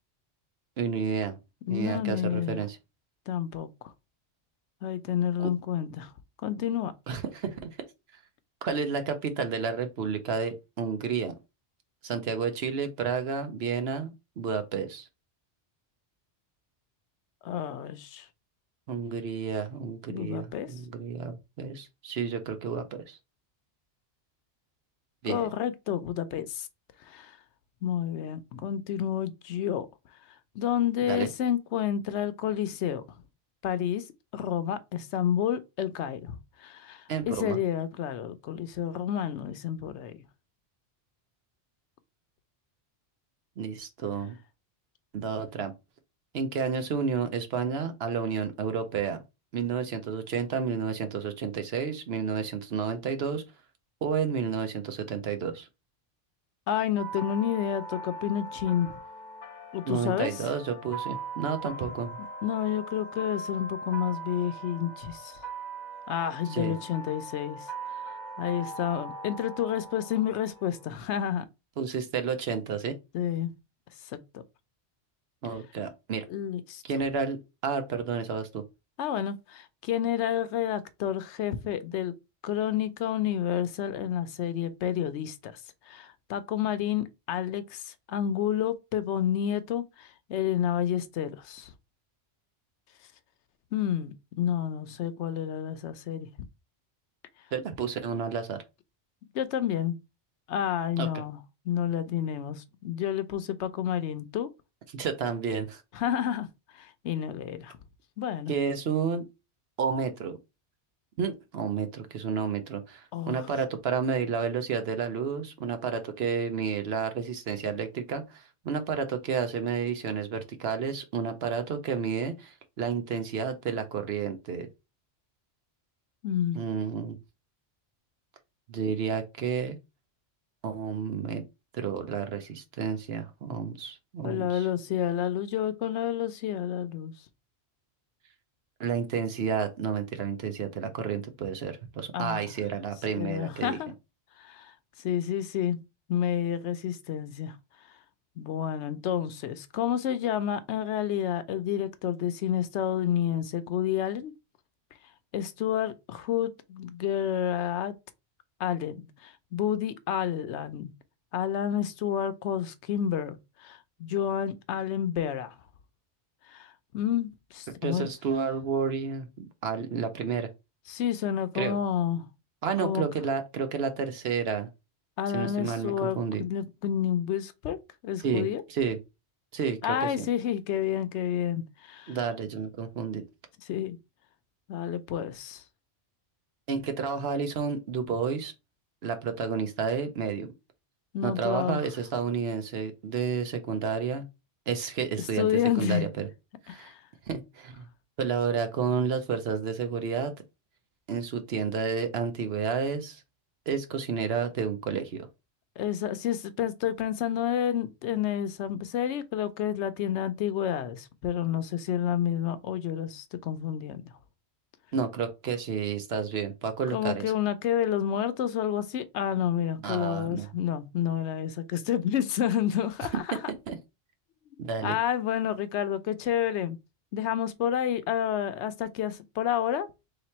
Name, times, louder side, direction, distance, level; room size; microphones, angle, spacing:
voice 1, 0.8-1.4 1.7-2.8 5.4-5.5 7.1-7.7 8.6-11.3 12.0-15.1 18.9-23.2 25.2-25.5 31.1-31.3 37.1-37.6 43.6-44.3 45.1-45.7 46.3-49.2 49.5-53.4 54.0-55.7 59.8-62.2 66.5-66.8 71.8-73.0 75.4-76.3 76.8-78.6 97.5-98.6 101.0-101.1 104.9-105.8 108.5-109.3 109.8-110.4 111.2-124.7 126.6-127.2 128.7-129.8 130.6-131.4 131.7-134.7 138.8-143.8 167.8-170.5 171.5-171.8 172.6-174.7 175.3-176.4 178.2-179.0 179.5-180.2 182.1-183.2 186.7-188.5 189.0-190.5 191.2-194.2 194.7-195.5 195.7-196.3 196.6-196.9 197.3-197.9 198.2-200.3 201.1-203.2 203.7-205.3 214.9-217.3 219.8-220.5 223.7-223.8 224.6-225.0, right 6 dB, 65° right, 0.9 m, -31 dB
voice 2, 1.7-2.6 3.3-3.7 4.8-6.1 6.4-6.9 17.4-18.3 20.1-20.7 25.2-26.7 27.1-27.4 27.8-29.9 30.6-33.0 33.6-34.0 34.3-40.1 56.7-58.9 59.7-60.3 62.4-65.4 66.1-67.6 68.4-71.4 73.1-73.5 74.3-74.4 76.3-76.8 79.0-82.1 82.4-85.5 85.9-91.7 93.7-96.3 99.3-100.0 100.5-101.4 101.7-104.5 105.9-106.5 106.7-107.7 108.2-108.5 113.1-113.5 126.2-126.6 134.2-137.1 142.1-142.4 143.1-143.9 144.4-144.7 145.0-145.8 146.1-147.6 148.4-154.3 155.3-157.9 158.6-160.9 161.3-165.5 166.5-168.1 170.9-172.3 172.8-173.1 175.2-177.8 178.0-178.6 179.8-182.2 183.7-184.0 184.7-185.6 191.1-191.8 195.2-196.1 196.7-197.0 205.8-214.0 216.9-223.4 224.8-226.8 227.1-229.9, left 10 dB, 85° left, 0.9 m, -29 dB
sound 1, 57.0-70.9, right 2 dB, 45° left, 0.8 m, -40 dB
3.3 x 2.9 x 4.2 m
omnidirectional pair, 1.1 m